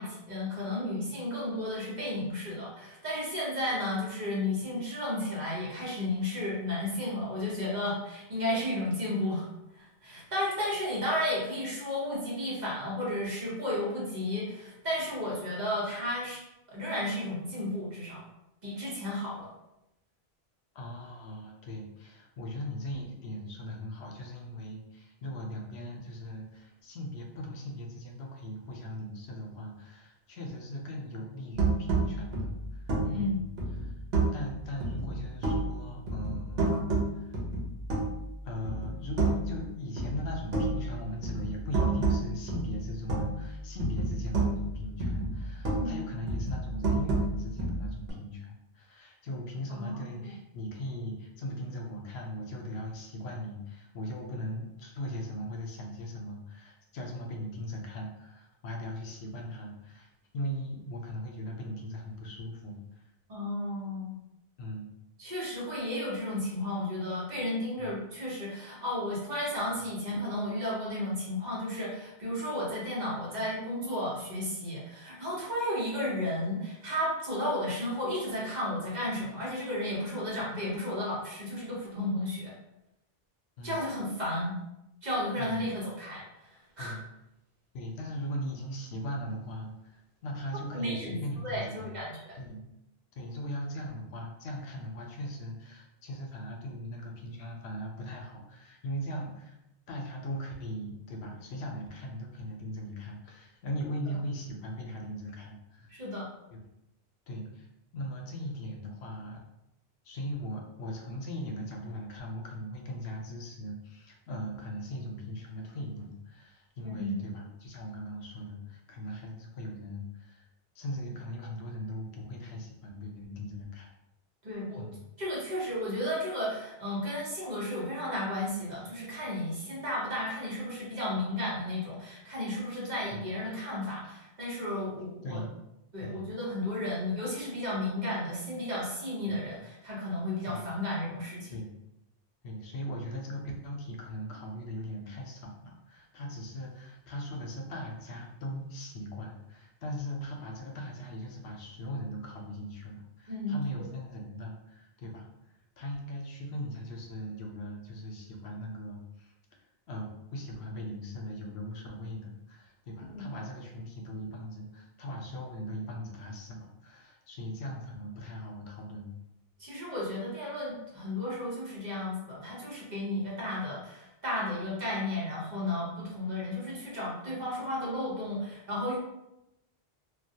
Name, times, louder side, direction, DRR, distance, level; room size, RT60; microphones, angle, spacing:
voice 1, 0.0-9.5 9.7-16.4 16.7-18.2 18.6-19.5 33.0-33.4 45.7-46.0 49.7-50.3 63.3-64.2 65.2-82.5 83.6-84.5 85.0-87.0 90.7-92.1 105.9-106.2 116.8-117.2 124.4-124.9 125.2-135.4 135.9-141.6 153.3-153.9 163.0-163.3 169.6-179.0, left 1 dB, 45° right, -6 dB, 0.9 m, -33 dB
voice 2, 20.7-33.4 33.8-33.9 34.3-36.8 37.1-37.3 38.4-62.8 64.6-64.9 67.8-68.0 83.6-83.8 85.4-85.6 86.8-87.1 87.7-91.9 92.3-92.6 93.1-99.6 99.9-105.9 107.3-107.7 107.9-109.4 110.0-120.4 120.8-123.9 124.7-125.0 133.1-133.2 135.2-135.5 136.0-136.2 139.3-139.4 140.5-140.7 141.5-141.7 142.4-155.3 155.8-159.3 159.9-169.1, equal, 85° left, 1 dB, 0.8 m, -39 dB
sound 1, 31.6-34.5 34.8-35.8 36.1-38.3 38.7-39.7 40.0-43.5 43.8-46.0 46.3-48.1, right 2 dB, 75° right, 0.9 m, -30 dB
2.3 x 2.2 x 2.7 m, 0.88 s
omnidirectional pair, 1.1 m